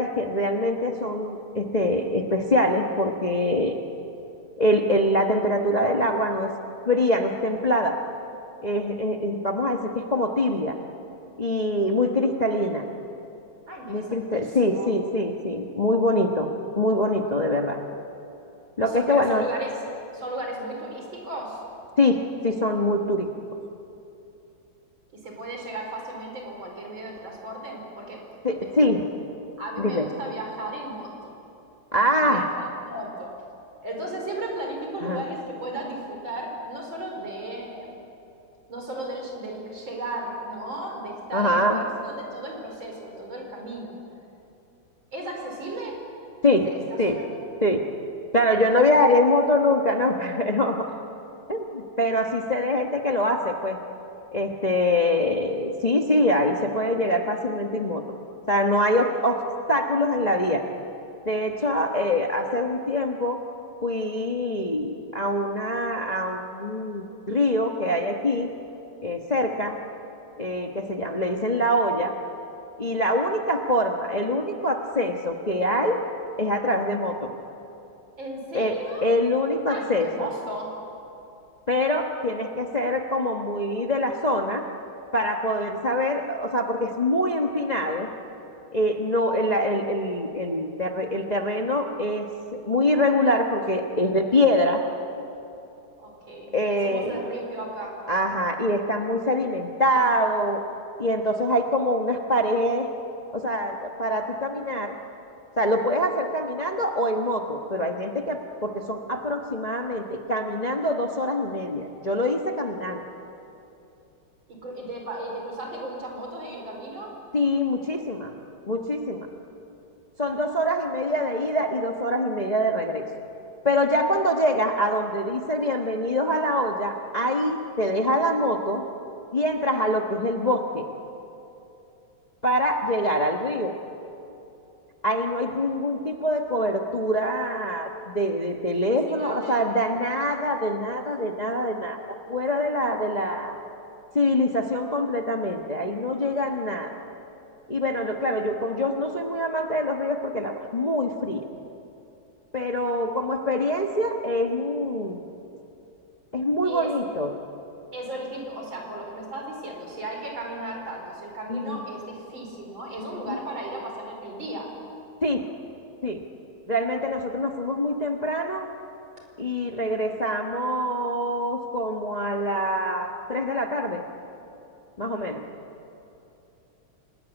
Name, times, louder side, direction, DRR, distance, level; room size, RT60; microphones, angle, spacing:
voice 1, 0.0-3.8 4.6-6.5 6.8-8.0 8.6-10.8 11.4-12.8 13.9-16.5 16.7-17.8 18.8-19.4 22.0-23.3 28.4-29.0 29.8-30.1 31.9-32.4 35.0-35.2 41.3-41.8 46.4-46.7 47.0-47.2 47.6-47.8 48.3-50.9 51.5-53.8 54.3-58.0 58.5-59.4 59.7-60.6 61.2-63.4 63.8-68.5 69.0-69.8 70.4-72.1 72.8-76.0 76.4-77.3 78.5-78.8 79.0-80.3 81.7-84.6 85.1-88.1 88.7-92.3 92.7-94.8 96.5-97.2 98.1-100.6 101.0-102.9 103.3-104.9 105.6-113.0 117.3-118.3 118.7-119.3 120.2-123.0 123.6-128.8 129.3-130.8 132.4-133.7 135.0-143.5 144.1-147.0 147.7-151.4 152.5-155.2 156.3-157.3 161.5-161.8 163.0-163.4 165.2-165.5 166.0-166.2 166.7-168.7 169.4-174.0 175.0-175.4, left 1 dB, 25° left, 3 dB, 1.1 m, -24 dB
voice 2, 13.7-14.3 14.6-14.9 18.9-19.7 20.1-21.6 25.1-28.2 28.8-28.9 29.6-31.3 32.2-33.3 33.8-38.0 38.7-43.9 45.1-46.0 46.6-46.8 47.1-47.3 78.2-79.1 79.7-80.7 96.0-97.9 114.6-117.1 139.1-139.9 152.9-153.3 156.6-156.9 157.9-164.7, right 1 dB, 65° right, 1 dB, 5.6 m, -35 dB
27.5 x 19.5 x 9.9 m, 2.8 s
omnidirectional pair, 2.3 m